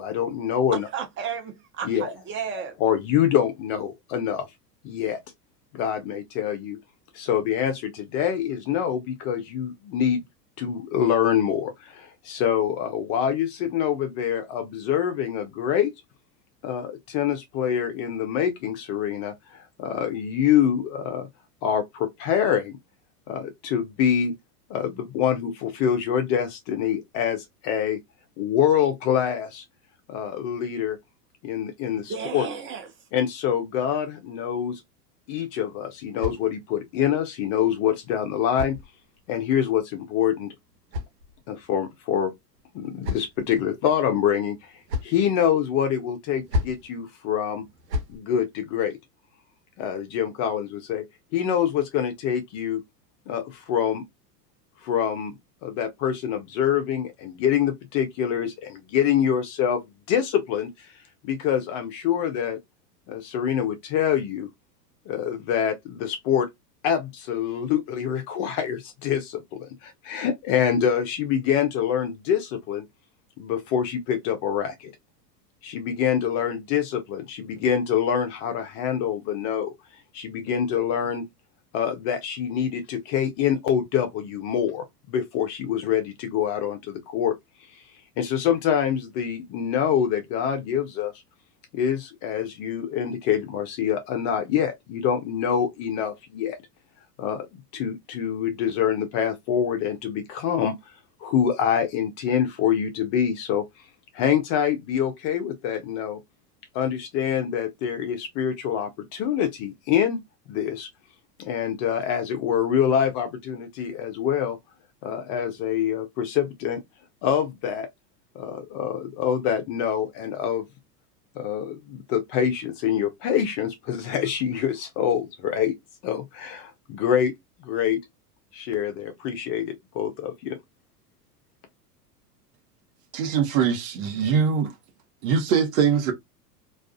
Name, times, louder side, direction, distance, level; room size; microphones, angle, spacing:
voice 1, 0.0-0.9 1.8-2.1 2.8-4.5 4.8-5.2 5.7-6.8 7.1-10.2 10.6-15.9 16.6-21.3 21.6-22.8 23.3-24.3 24.7-28.0 28.4-29.6 30.1-31.0 31.4-32.5 33.1-34.8 35.3-38.8 39.3-40.5 41.5-42.3 42.7-44.7 45.0-47.7 48.1-49.0 49.8-51.0 51.3-52.8 53.3-54.0 54.8-55.4 55.6-60.9 61.2-62.6 63.1-64.5 65.1-66.5 66.8-72.8 73.4-74.9 75.6-79.7 80.1-81.2 81.7-87.4 87.7-87.8 88.2-91.1 91.7-96.6 97.2-97.5 97.7-100.8 101.2-103.7 104.1-106.2 106.7-110.2 110.5-110.9 111.4-114.6 115.0-116.8 117.2-117.9 118.4-120.7 121.4-125.8 126.0-127.3 127.6-128.0 128.5-130.6, left 9 dB, 35° left, 0.5 m, -25 dB
voice 2, 0.9-2.7 32.0-32.9, right 6 dB, 25° right, 0.7 m, -33 dB
sound 1, 35.8-36.9 37.9-39.4 40.4-41.7 42.5-43.6 44.5-45.2 46.2-46.9 47.6-48.2, left 4 dB, 85° right, 0.8 m, -34 dB
voice 3, 133.1-134.7 135.2-136.1, right 7 dB, 55° right, 0.9 m, -22 dB
2.3 x 2.3 x 2.4 m
hypercardioid pair, 95°, 48 cm